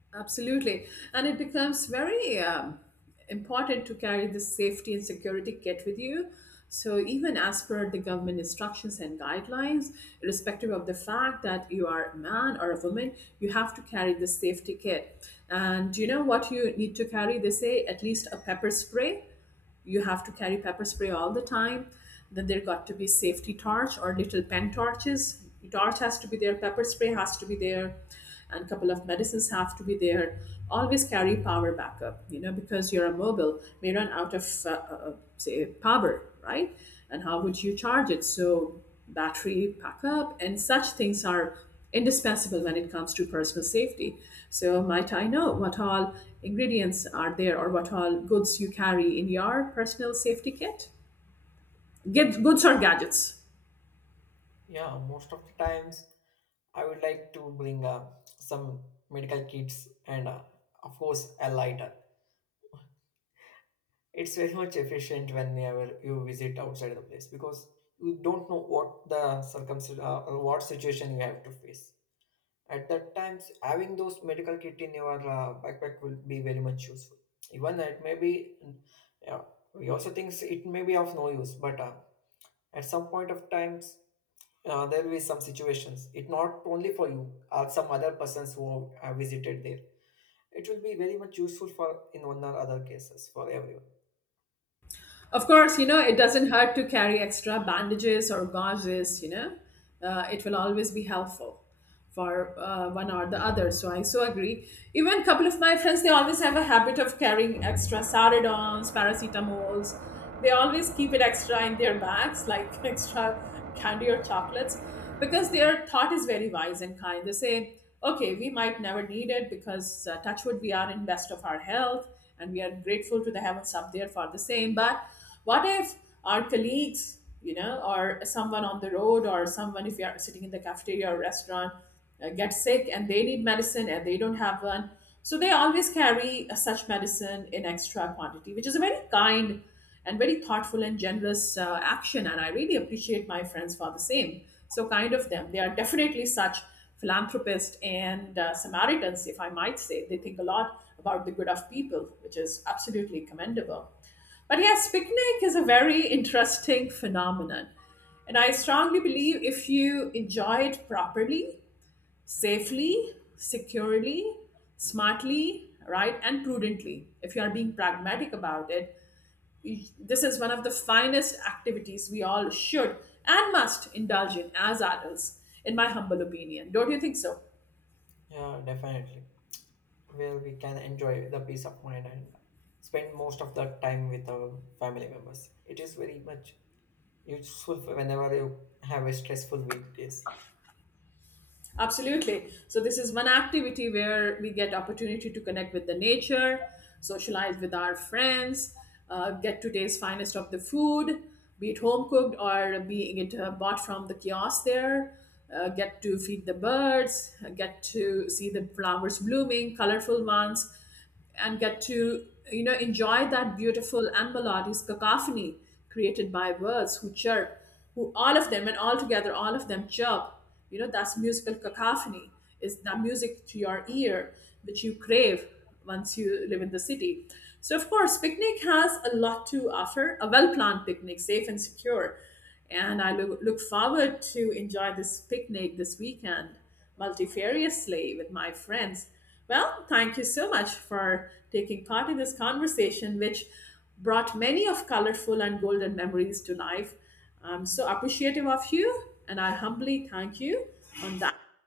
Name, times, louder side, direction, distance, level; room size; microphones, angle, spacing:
voice 1, 0.1-2.8 3.3-19.2 19.9-38.8 39.1-41.6 41.9-50.9 52.0-53.4 94.9-99.6 100.0-101.5 102.2-110.0 110.4-113.4 113.8-114.8 115.2-117.7 118.0-122.0 122.4-125.9 126.2-127.1 127.4-131.8 132.2-134.9 135.2-139.6 140.1-144.4 144.7-146.7 147.0-153.9 154.3-157.7 158.3-161.6 162.3-164.3 164.8-168.9 169.6-175.3 175.6-177.4 191.8-196.7 197.0-198.7 199.1-201.3 201.6-205.1 205.5-210.7 210.9-211.0 211.3-215.5 215.9-217.6 218.0-220.3 220.7-222.3 222.6-224.3 224.6-225.5 225.9-232.2 232.7-236.6 237.0-239.0 239.5-246.9 247.4-251.3, left 3 dB, 5° left, 0.6 m, -28 dB
voice 2, 54.7-56.0 56.7-58.1 58.4-60.4 60.8-61.9 62.7-62.8 63.4-63.6 64.1-67.6 68.0-71.8 72.7-77.1 77.5-79.5 79.7-82.0 82.7-83.9 84.6-89.8 90.5-93.8 178.3-179.2 179.5-179.6 180.1-182.3 182.9-185.4 185.7-186.4 187.3-190.4, left 8 dB, 80° left, 1.1 m, -34 dB
sound 1, 107.9-115.7, right 5 dB, 55° right, 1.8 m, -40 dB
23.0 x 10.0 x 4.1 m
cardioid pair, 90°, 30 cm